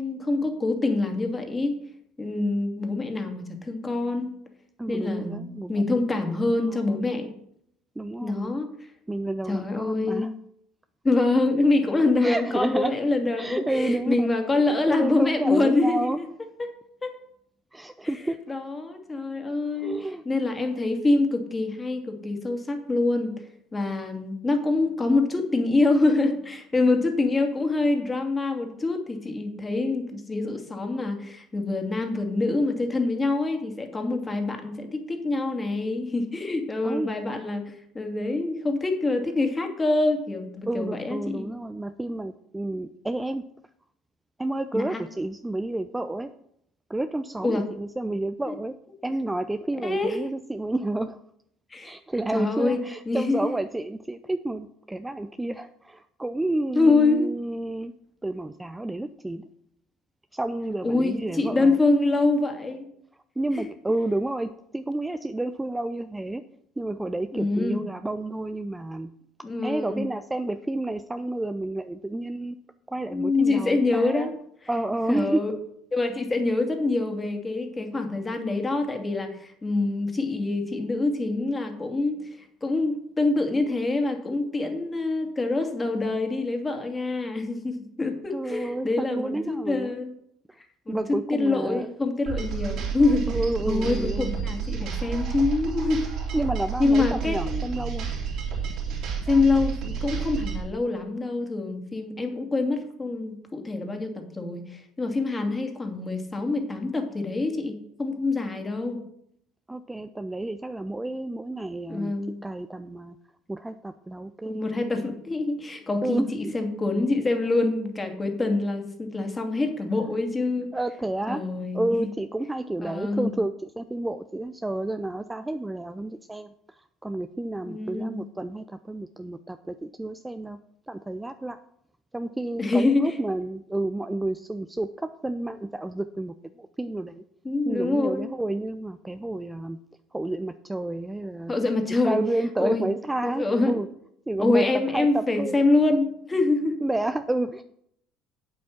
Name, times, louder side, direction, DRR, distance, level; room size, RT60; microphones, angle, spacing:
voice 1, 0.0-1.8 2.2-4.4 4.9-7.4 8.2-8.7 9.5-10.3 11.0-16.3 16.6-16.7 17.0-17.1 18.5-20.0 20.3-41.4 44.7-45.0 47.4-47.6 48.5-48.6 49.8-50.2 51.7-52.0 52.3-53.4 56.8-57.3 60.8-62.8 63.5-63.6 67.3-67.8 69.4-70.1 73.1-74.3 75.1-75.5 75.9-90.1 90.9-93.3 93.7-96.1 96.8-97.7 99.3-109.0 111.9-112.4 114.4-120.8 121.3-122.1 122.8-123.4 127.6-128.3 132.6-133.1 137.4-138.3 141.5-142.2 142.6-142.9 143.2-143.7 144.4-146.8, left 3 dB, 20° left, 4 dB, 2.4 m, -25 dB
voice 2, 4.8-6.0 6.3-6.8 8.0-8.5 9.1-10.3 12.2-12.9 13.4-14.3 14.6-16.2 17.7-18.5 19.7-20.2 36.8-37.1 40.7-43.4 44.4-46.3 46.9-48.7 49.0-51.2 51.8-57.9 58.2-59.5 60.3-61.8 63.4-66.4 66.8-69.1 69.6-72.6 72.9-74.3 74.7-75.4 88.3-89.9 90.9-91.9 93.3-94.4 96.3-98.1 109.7-113.2 113.5-114.7 116.0-116.5 120.7-121.4 121.7-130.6 130.9-131.6 132.1-137.2 137.6-139.8 140.1-141.5 142.1-143.9 144.3-145.6 146.8-147.6, right 2 dB, 10° right, 9 dB, 0.6 m, -30 dB
sound 1, 92.3-100.6, right 6 dB, 60° right, 3.5 m, -30 dB
8.5 x 8.1 x 5.9 m, 0.71 s
hypercardioid pair, 65°, 0 cm